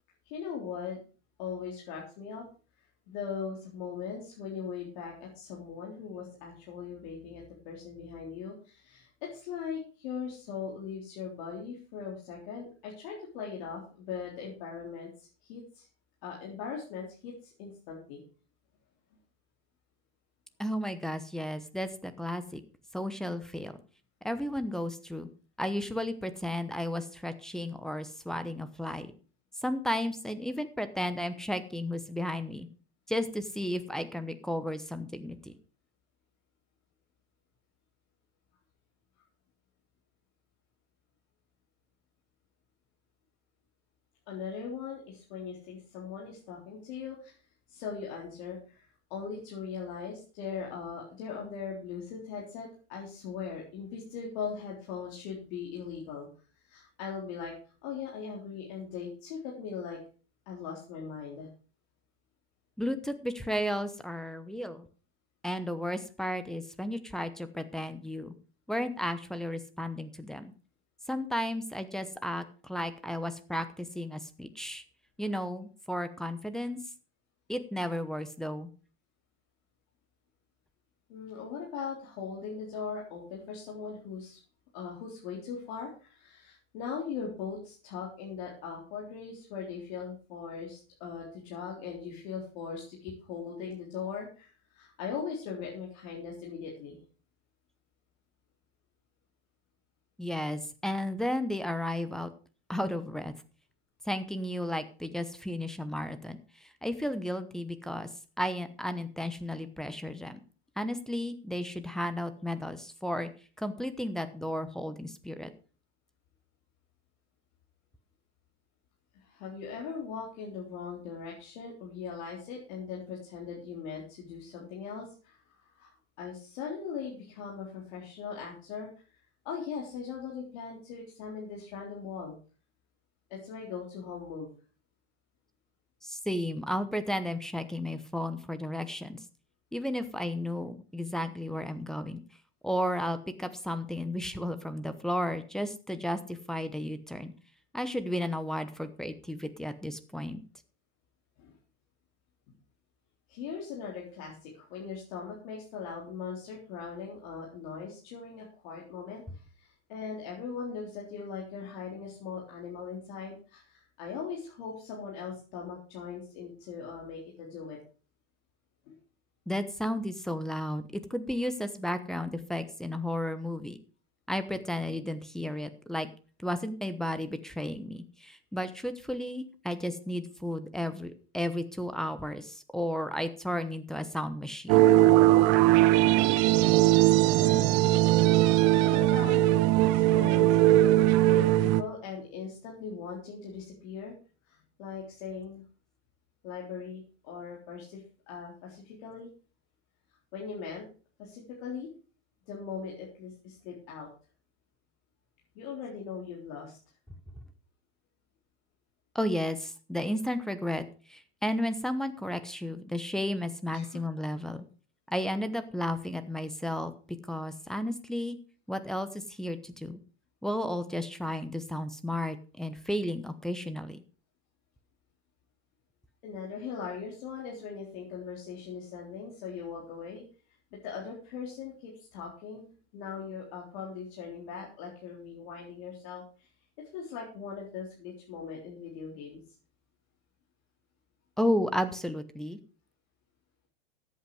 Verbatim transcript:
You know what always cracks me up? Those moments when you wave back at someone who was actually waving at the person behind you. It's like your soul leaves your body for a second. I try to play it off, but the environment hits, uh, embarrassment hits instantly. Oh my gosh, yes, that's the classic social fail everyone goes through. I usually pretend I was stretching or swatting a fly. Sometimes I even pretend I'm checking who's behind me just to see if I can recover some dignity. Another one is when you think someone is talking to you, so you answer, only to realize they're uh they're on their Bluetooth headset. I swear, invisible headphones should be illegal. I'll be like, oh yeah, I agree, and they took at me like I've lost my mind. Bluetooth betrayals are real. And the worst part is when you try to pretend you weren't actually responding to them. Sometimes I just act like I was practicing a speech. You know, for confidence. It never works though. Mm, what about holding the door open for someone who's uh, who's way too far? Now you're both stuck in that awkward race where they feel forced uh, to jog and you feel forced to keep holding the door. I always regret my kindness immediately. Yes, and then they arrive out out of breath, thanking you like they just finished a marathon. I feel guilty because I unintentionally pressure them. Honestly, they should hand out medals for completing that door holding spirit. Have you ever walked in the wrong direction, realized it, and then pretended you meant to do something else? I suddenly become a professional actor. Oh yes, I totally plan to examine this random wall. It's my go-to home move. Same. I'll pretend I'm checking my phone for directions, even if I know exactly where I'm going. Or I'll pick up something invisible from the floor just to justify the U turn. I should win an award for creativity at this point. Here's another classic. When your stomach makes a loud monster growling uh, noise during a quiet moment, and everyone looks at you like you're hiding a small animal inside. I always hope someone else's stomach joins in to uh, make it a duet. That sound is so loud, it could be used as background effects in a horror movie. I pretend I didn't hear it, like it wasn't my body betraying me. But truthfully, I just need food every every two hours, or I turn into a sound machine. And instantly wanting to disappear, like saying library or pacif- uh, pacifically when you meant pacifically the moment it lis- slipped out. You already know you've lost. Oh, yes, the instant regret. And when someone corrects you, the shame is maximum level. I ended up laughing at myself because honestly, what else is here to do? We're all just trying to sound smart and failing occasionally. Another hilarious one is when you think conversation is ending, so you walk away, but the other person keeps talking. Now you're uh, probably turning back, like you're rewinding yourself. It feels like one of those glitch moments in video games. Oh, absolutely.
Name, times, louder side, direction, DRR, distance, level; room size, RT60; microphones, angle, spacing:
voice 1, 0.3-1.0 1.4-2.5 3.1-15.9 16.2-18.2 44.3-47.3 47.7-56.3 56.6-57.5 57.8-60.0 60.5-61.5 81.1-84.4 84.7-97.0 119.2-125.9 126.2-128.9 129.4-132.3 133.3-134.5 151.4-151.5 153.3-167.8 168.9-169.0 187.3-187.9 188.8-189.4 189.8-194.1 194.5-195.6 196.4-198.0 198.3-199.3 200.3-200.8 201.2-201.9 202.5-204.1 205.6-206.8 213.7-214.0 226.2-230.2 230.7-236.5 236.8-239.4, left 6 dB, 50° left, -3 dB, 3.8 m, -40 dB
voice 2, 20.6-22.6 22.9-23.7 24.2-25.3 25.6-29.1 29.6-32.7 33.1-35.4 62.8-64.9 65.4-68.3 68.7-70.5 71.1-74.8 75.2-76.8 77.5-78.7 100.2-102.3 102.7-103.3 104.1-106.4 106.8-108.1 108.4-110.4 110.8-113.3 113.6-115.5 136.0-139.2 139.7-142.2 142.6-147.3 147.7-150.4 169.5-173.8 174.3-176.1 176.4-184.8 209.1-210.8 211.1-214.7 215.1-216.9 217.3-218.4 218.7-220.0 220.4-224.0 241.4-242.6, left 1 dB, ahead, 11 dB, 0.9 m, -33 dB
sound 1, 184.7-191.8, right 15 dB, 40° right, 0.7 m, -20 dB
13.5 x 8.5 x 4.8 m, 0.37 s
supercardioid pair, 145°, 31 cm